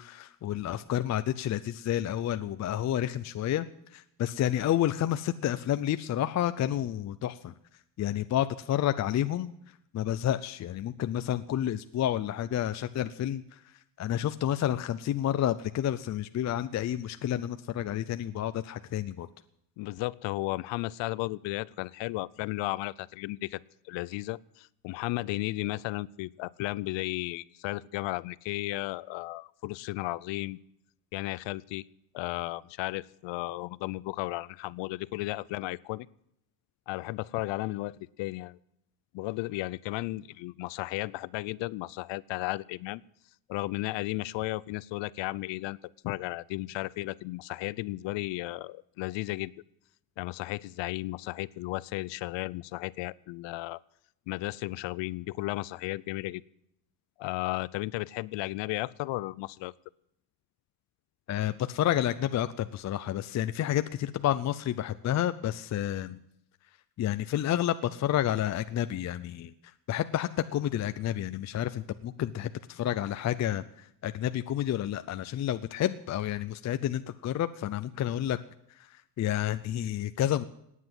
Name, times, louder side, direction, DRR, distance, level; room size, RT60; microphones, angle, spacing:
voice 1, 0.0-3.7 3.9-7.5 8.0-9.5 9.9-13.6 14.0-19.3 61.3-66.2 67.0-69.5 69.9-78.4 78.8-80.5, left 11 dB, 40° left, 11 dB, 0.6 m, -30 dB
voice 2, 19.8-23.6 23.8-30.6 31.1-31.8 32.1-36.1 36.9-38.6 39.1-43.0 43.5-45.8 46.0-49.5 50.2-53.8 54.3-56.4 57.2-59.7, left 19 dB, 75° left, 22 dB, 0.7 m, -34 dB
18.0 x 9.4 x 7.7 m, 0.76 s
cardioid pair, 155°, 44 cm